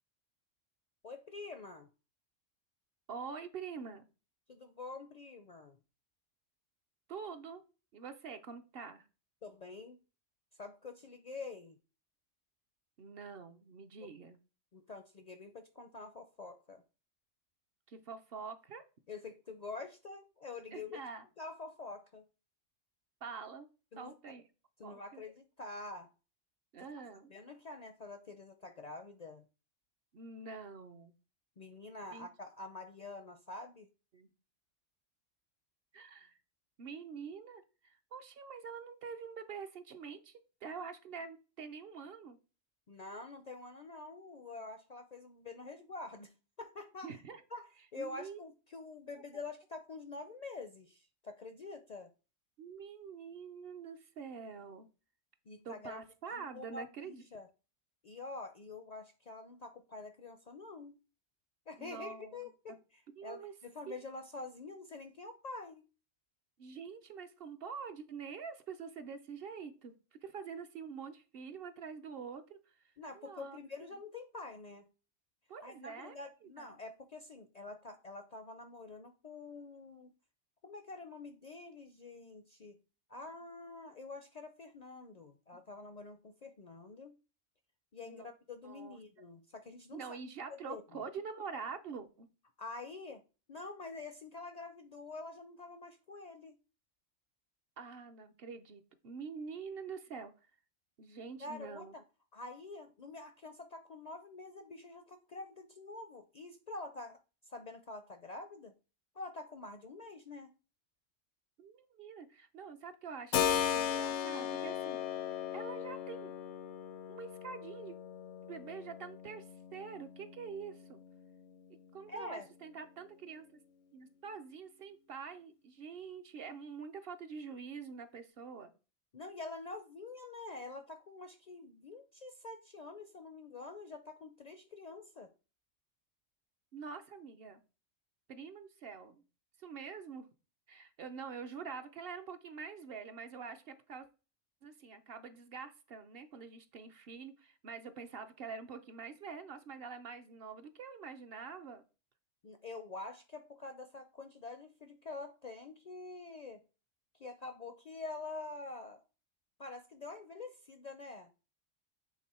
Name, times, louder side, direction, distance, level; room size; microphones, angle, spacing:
voice 1, 1.0-1.9 4.5-5.8 9.4-10.0 10.6-11.8 14.7-16.8 19.1-21.0 21.4-22.2 23.9-24.1 24.8-26.1 27.3-29.5 31.6-33.9 42.9-46.3 46.6-47.2 47.5-52.1 55.5-56.0 56.5-57.5 58.0-61.0 61.7-65.8 73.0-74.9 75.6-80.1 80.6-82.8 83.1-87.1 87.9-90.0 90.5-91.0 92.6-93.2 93.5-96.6 101.4-102.0 102.3-107.2 107.4-108.7 109.1-110.5 122.1-122.5 129.1-135.3 152.4-156.6 157.2-159.0 159.6-161.3, left 3 dB, 50° left, 0.5 m, -47 dB
voice 2, 3.1-4.1 7.1-7.6 7.9-9.1 13.0-14.4 17.9-18.8 20.7-21.2 23.2-23.7 24.0-24.4 24.8-25.2 26.7-27.3 30.1-31.2 32.1-32.3 34.1-34.3 35.9-36.4 36.8-42.4 47.0-47.4 48.0-48.4 52.6-54.9 55.6-57.2 61.8-62.8 63.2-63.5 63.9-64.0 66.6-72.8 73.1-73.9 75.5-76.7 85.5-85.6 88.0-88.3 88.6-89.3 89.9-92.3 97.8-100.3 101.0-101.9 111.6-113.4 113.7-115.0 115.3-116.3 117.1-118.0 118.4-121.0 121.7-123.6 123.9-128.7 136.7-137.6 138.3-139.2 139.6-140.3 140.7-144.1 144.6-151.8, right 5 dB, 60° right, 0.8 m, -46 dB
Keyboard (musical), 113.3-121.9, left 9 dB, 75° left, 0.9 m, -37 dB
7.5 x 3.5 x 4.2 m
omnidirectional pair, 1.2 m